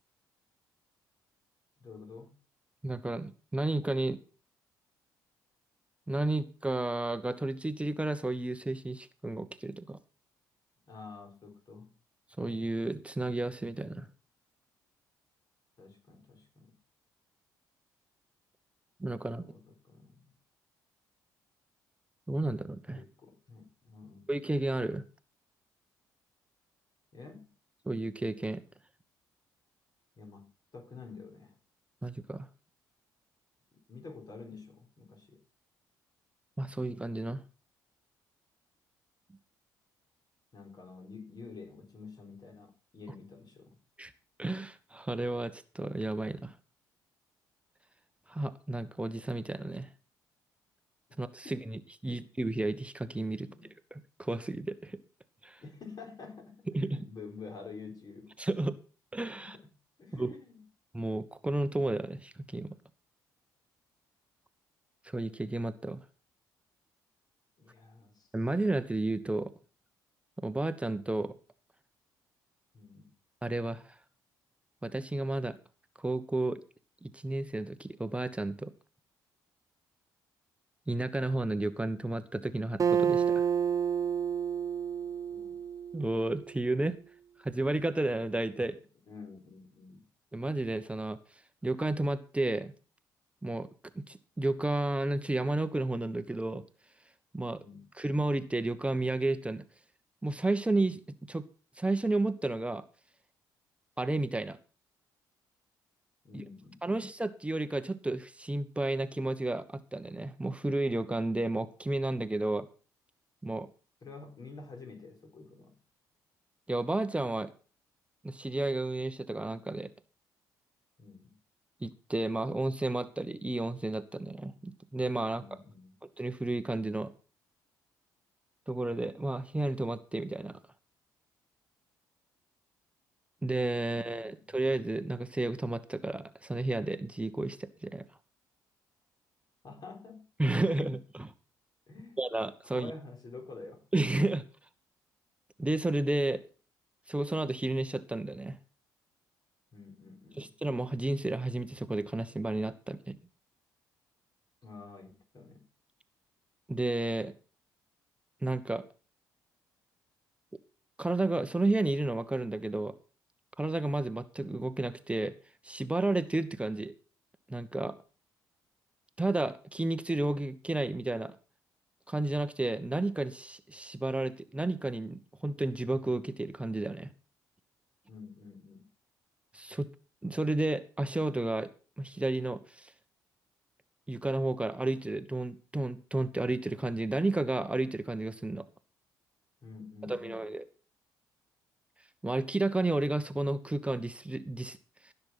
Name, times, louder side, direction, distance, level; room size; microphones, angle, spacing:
voice 1, 1.8-2.3 10.9-11.9 15.8-16.8 19.4-20.3 22.9-24.2 27.1-27.4 30.2-31.6 33.7-35.4 40.5-43.8 51.4-51.7 52.0-52.3 53.4-53.7 55.6-58.4 59.4-59.7 60.0-60.6 67.6-68.3 72.7-73.1 85.3-85.6 89.1-90.1 97.6-97.9 106.2-107.0 114.0-115.8 121.0-121.4 125.3-126.0 133.8-134.6 139.6-140.3 141.9-142.2 142.7-143.8 149.7-150.6 154.6-155.6 178.1-178.9 189.6-190.5, left 4 dB, 40° left, 4.0 m, -49 dB
voice 2, 2.8-4.2 6.1-10.0 12.4-14.1 19.0-19.4 22.3-23.0 24.3-25.0 27.9-28.6 32.0-32.5 36.6-37.4 44.0-44.1 44.4-46.5 48.3-49.9 51.2-53.5 53.9-55.0 55.4-55.6 56.7-57.0 58.4-58.8 59.1-59.6 60.1-60.4 60.9-62.7 65.0-66.0 68.3-69.5 70.4-71.3 73.4-73.9 74.8-75.6 76.0-76.6 77.0-78.7 80.9-83.4 85.9-87.0 87.4-88.8 90.3-91.2 91.6-92.7 93.4-93.7 93.9-96.6 97.3-97.6 98.0-99.6 100.2-101.0 101.3-101.4 101.8-102.8 104.0-104.6 106.8-112.7 113.4-113.7 116.7-117.5 118.2-119.9 121.8-125.4 126.2-127.1 128.7-130.6 133.4-138.0 140.4-141.3 142.2-142.9 143.9-144.4 145.6-146.4 147.1-148.6 150.4-153.2 156.7-157.3 158.4-158.8 161.0-162.9 163.6-165.3 165.6-166.9 167.5-168.0 169.2-171.3 172.1-177.1 179.5-179.9 180.2-181.7 182.0-182.9 184.1-188.6 190.1-190.6 192.2-194.8 195.0-195.1, right 2 dB, 10° right, 1.1 m, -32 dB
Acoustic guitar, 82.8-86.4, right 8 dB, 35° right, 0.8 m, -29 dB
15.0 x 6.8 x 5.8 m
figure-of-eight pair, 45°, 10 cm